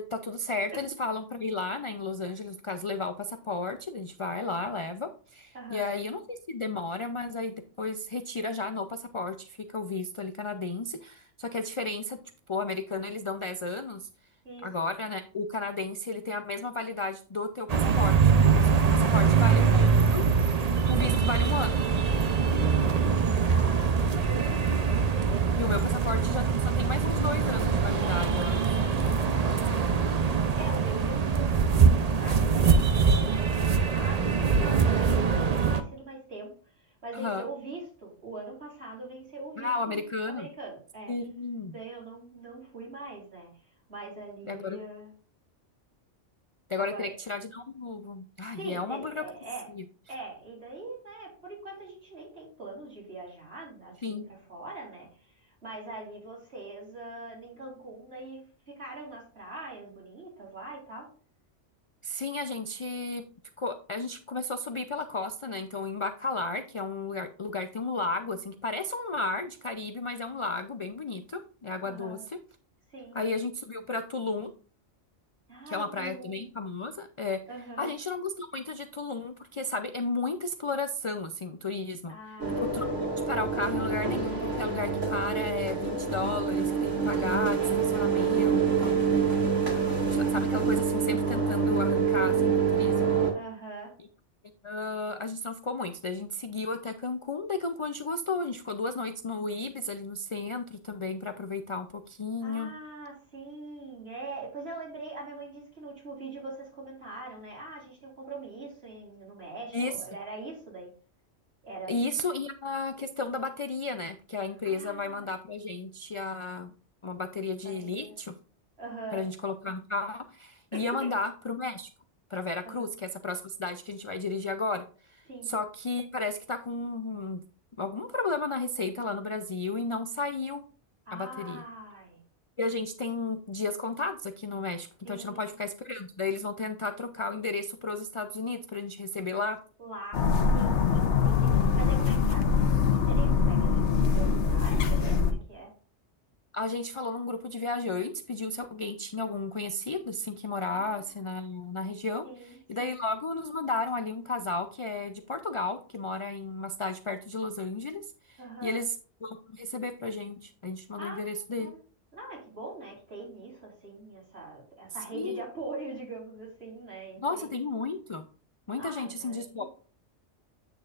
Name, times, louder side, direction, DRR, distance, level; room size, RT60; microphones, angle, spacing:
voice 1, 0.0-12.2 12.5-14.1 14.6-20.3 20.9-21.7 25.6-28.8 37.1-37.5 39.6-40.5 41.1-41.7 44.5-44.8 46.7-49.2 49.7-49.8 54.0-54.2 62.0-63.2 63.6-72.4 73.1-74.5 75.7-77.4 77.8-82.1 82.7-82.8 83.3-88.9 89.8-92.9 94.6-102.7 109.7-109.9 111.9-116.7 117.0-118.3 119.1-121.9 122.3-127.4 127.8-130.6 131.1-131.6 132.6-139.6 146.5-158.0 158.3-158.9 159.2-161.7 165.1-165.4 167.2-168.2 168.7-169.6, left 3 dB, 50° left, 8 dB, 0.3 m, -33 dB
voice 2, 5.5-5.9 14.4-14.7 21.0-21.3 22.5-25.5 25.8-26.0 29.0-41.1 41.7-45.1 46.8-47.1 48.6-49.7 50.1-61.1 71.8-72.3 72.9-73.2 75.5-76.5 77.5-77.9 82.1-83.0 88.8-89.5 93.3-93.9 102.4-110.9 111.6-111.9 114.6-115.3 117.6-118.1 118.8-119.2 120.7-120.8 122.6-122.9 125.3-125.5 131.1-132.2 135.0-135.5 139.8-145.7 150.7-151.2 152.2-153.0 158.4-158.8 161.0-161.8 162.1-167.5 168.8-169.7, right 2 dB, 60° right, -3 dB, 3.9 m, -42 dB
sound 1, 17.7-35.8, right 6 dB, 40° right, 0.6 m, -23 dB
sound 2, 82.4-93.3, right 6 dB, 85° right, 2.6 m, -26 dB
sound 3, 140.1-145.3, left 5 dB, 70° left, 1.1 m, -23 dB
8.3 x 6.8 x 2.4 m, 0.41 s
omnidirectional pair, 1.2 m